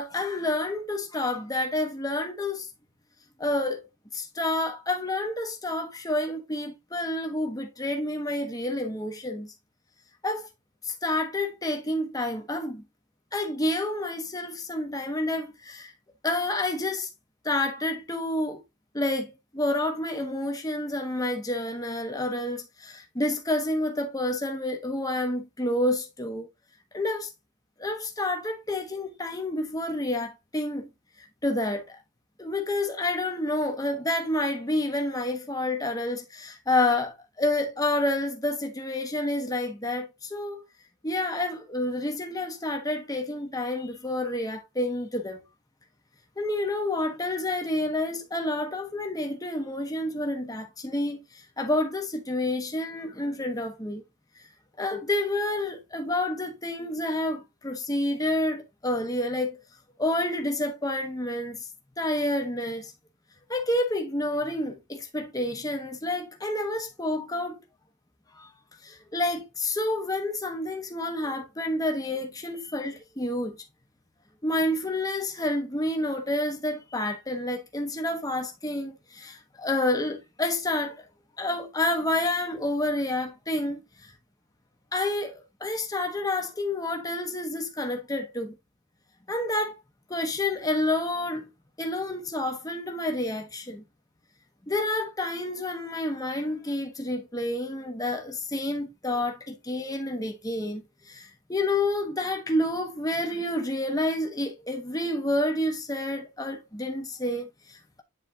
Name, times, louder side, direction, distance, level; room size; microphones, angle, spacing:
voice 1, 0.0-2.7 3.4-3.8 4.1-9.5 10.2-10.5 10.8-12.8 13.3-15.9 16.2-17.1 17.4-18.6 18.9-26.5 26.9-27.3 27.8-30.9 31.4-32.0 32.4-40.6 41.0-45.4 46.4-54.0 54.8-59.6 60.0-61.7 62.0-62.9 63.5-67.6 68.3-68.5 68.8-73.6 74.4-81.0 81.4-84.1 84.9-88.6 89.3-89.8 90.1-91.5 91.8-93.8 94.6-108.0, left 1 dB, 15° left, 1.2 m, -29 dB
9.7 x 4.2 x 2.8 m
head